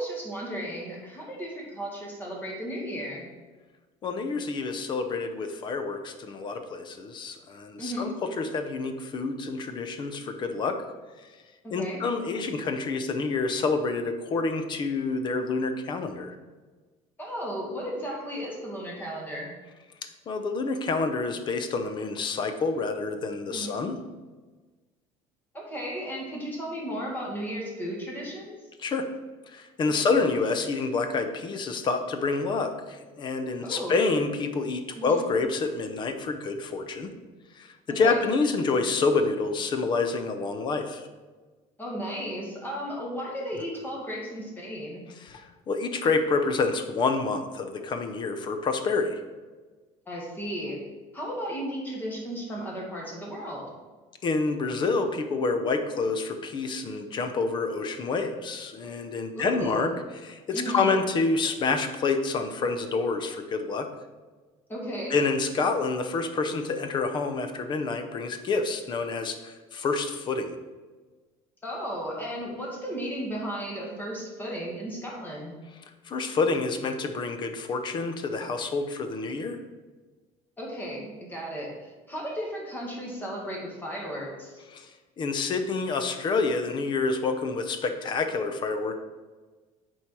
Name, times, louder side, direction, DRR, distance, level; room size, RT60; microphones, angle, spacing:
voice 1, 0.0-3.3 7.8-8.2 11.6-12.0 17.2-19.5 23.5-23.8 25.5-28.5 29.9-30.1 33.6-34.0 34.9-35.2 38.0-38.2 41.8-45.0 50.1-50.8 51.1-53.7 59.3-59.9 60.5-60.9 64.7-65.2 71.6-75.6 80.6-84.6, equal, 15° left, -2 dB, 1.9 m, -34 dB
voice 2, 4.0-10.8 11.2-11.3 11.7-16.4 20.3-24.0 28.8-29.1 29.5-37.1 37.5-41.1 45.2-49.2 54.2-59.9 60.2-63.9 65.1-70.6 76.0-79.6 84.7-84.9 85.2-89.0, left 4 dB, 35° left, 7 dB, 0.7 m, -28 dB
8.0 x 4.5 x 4.6 m, 1.3 s
cardioid pair, 150°, 14 cm